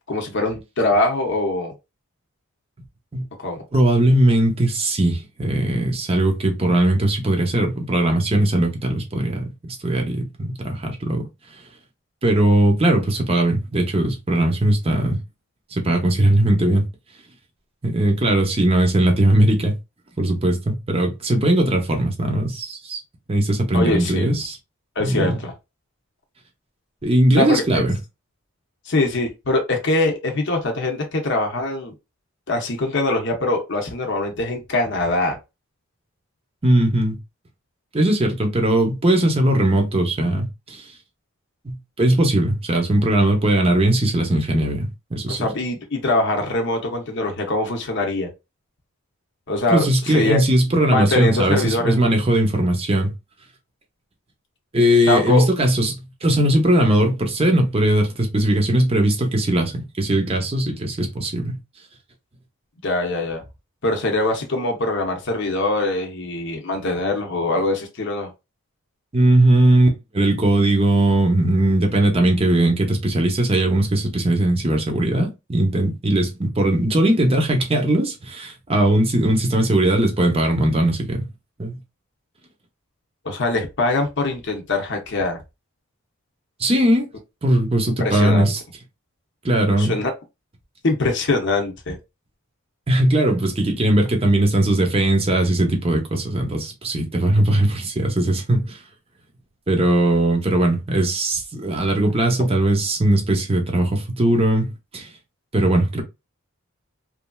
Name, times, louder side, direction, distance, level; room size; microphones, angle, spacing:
voice 1, 0.1-1.7 3.4-3.6 23.7-24.3 25.0-25.5 27.4-27.8 28.9-31.9 32.5-35.4 45.3-48.3 49.5-50.4 50.9-52.1 55.1-55.5 62.8-63.4 63.8-68.3 83.2-85.4 88.0-88.5 89.8-90.1 90.8-92.0, left 2 dB, 55° left, 0.7 m, -23 dB
voice 2, 3.7-11.3 12.2-15.2 15.7-16.8 17.8-19.7 20.2-23.0 23.3-24.6 25.0-25.3 27.0-28.0 36.6-37.2 37.9-40.8 41.6-45.5 49.7-53.1 54.7-61.6 69.1-81.3 81.6-81.8 86.6-87.1 87.4-88.6 89.4-89.9 92.9-98.8 99.7-105.1 105.5-106.0, right 1 dB, 25° right, 0.6 m, -19 dB
3.1 x 2.5 x 2.2 m
head